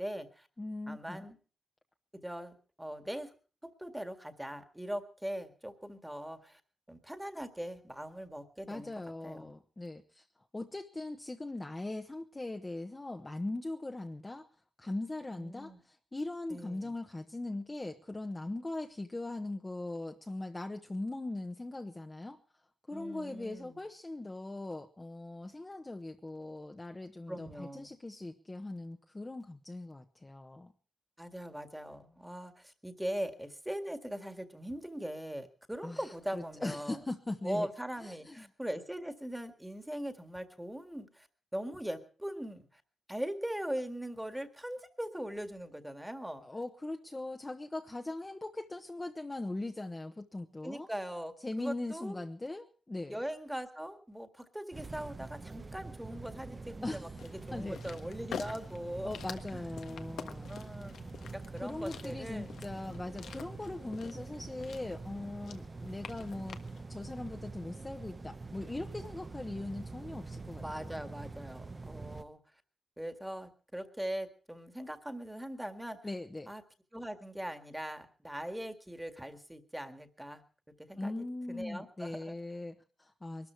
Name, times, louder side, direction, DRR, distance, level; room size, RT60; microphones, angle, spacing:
voice 1, 0.0-0.5 0.9-1.4 2.1-3.4 3.6-6.6 6.9-8.9 9.2-9.5 15.3-15.8 16.5-16.9 22.9-23.8 27.3-27.9 31.2-37.0 37.4-41.3 41.5-42.8 43.1-46.5 50.6-52.2 53.1-57.1 57.5-59.2 59.5-59.6 60.5-60.9 61.3-62.5 63.2-63.7 70.6-72.4 73.0-76.0 76.5-76.6 76.9-80.4 80.8-82.4, equal, 5° right, 8 dB, 1.9 m, -41 dB
voice 2, 0.6-1.2 8.7-10.3 10.5-14.5 14.8-22.4 22.9-30.7 35.8-37.7 38.0-38.5 46.4-50.9 51.4-53.2 56.8-57.1 57.5-57.8 59.0-60.6 61.6-66.6 66.9-71.0 76.0-76.5 81.0-83.5, left 2 dB, 15° left, 4 dB, 1.1 m, -40 dB
sound 1, 54.7-72.2, right 3 dB, 25° right, 0.9 m, -45 dB
sound 2, 57.2-66.8, left 7 dB, 85° left, 1.5 m, -48 dB
22.5 x 13.0 x 4.6 m, 0.40 s
wide cardioid pair, 135°, 0 cm